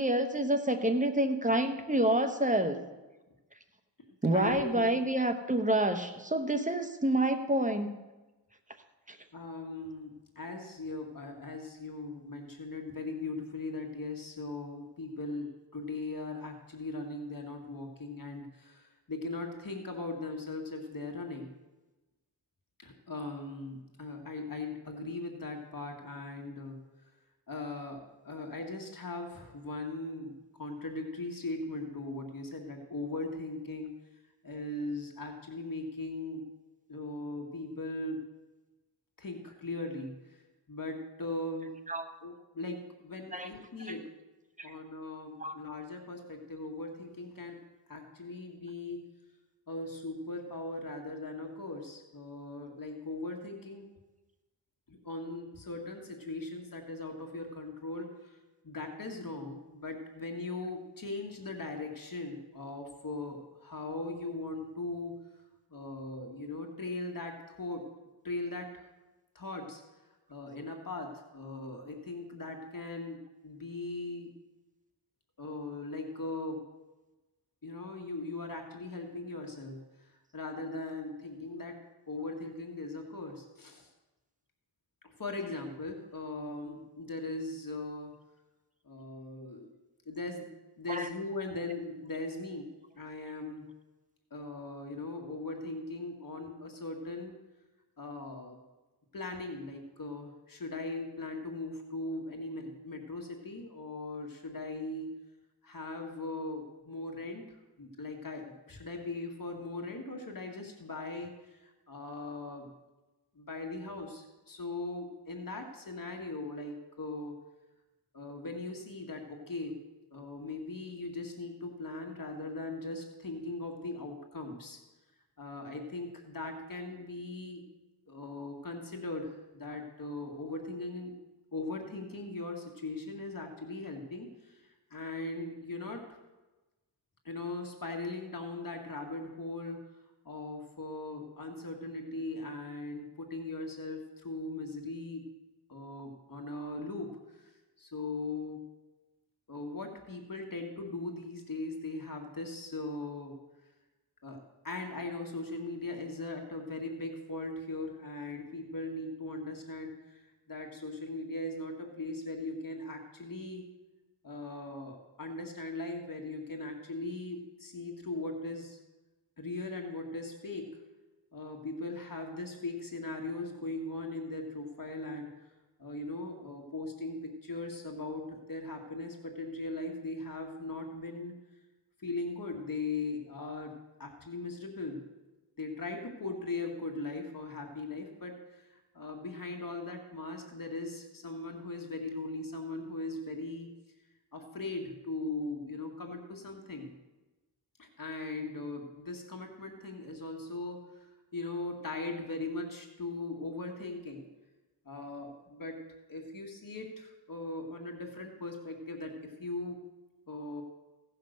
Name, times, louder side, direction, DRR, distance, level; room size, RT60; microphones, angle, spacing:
voice 1, 0.0-2.8 4.2-8.0 9.1-9.2 41.9-42.0 43.3-43.5 44.6-44.7 45.4-45.5 90.9-91.1, right 1 dB, 20° right, 7 dB, 1.2 m, -28 dB
voice 2, 4.3-5.0 9.3-21.5 22.8-26.8 27.5-30.3 30.6-33.9 34.4-36.4 36.9-38.2 39.2-40.4 40.7-41.8 42.2-44.1 44.6-47.6 47.9-49.0 49.7-53.9 54.9-58.4 58.6-65.2 65.7-67.9 68.2-68.8 69.4-69.8 70.3-74.3 75.4-76.7 77.6-81.8 82.1-83.9 85.0-88.1 88.8-89.7 90.1-90.5 90.8-93.7 94.3-97.4 98.0-98.6 99.1-105.1 105.6-112.7 113.4-117.3 118.1-119.8 120.1-124.8 125.4-127.6 128.1-131.2 131.5-136.0 137.3-139.8 140.3-145.3 145.7-147.5 147.8-148.6 149.5-153.4 154.2-154.4 154.6-160.2 160.5-163.7 164.2-168.8 169.4-170.8 171.3-175.3 175.8-181.3 182.0-183.7 184.0-185.0 185.6-193.7 194.3-196.9 197.8-204.3 204.9-205.8 206.1-209.8 210.3-210.6, left 2 dB, 50° left, 2 dB, 1.8 m, -39 dB
16.5 x 5.7 x 6.5 m, 1.1 s
wide cardioid pair, 70°, 42 cm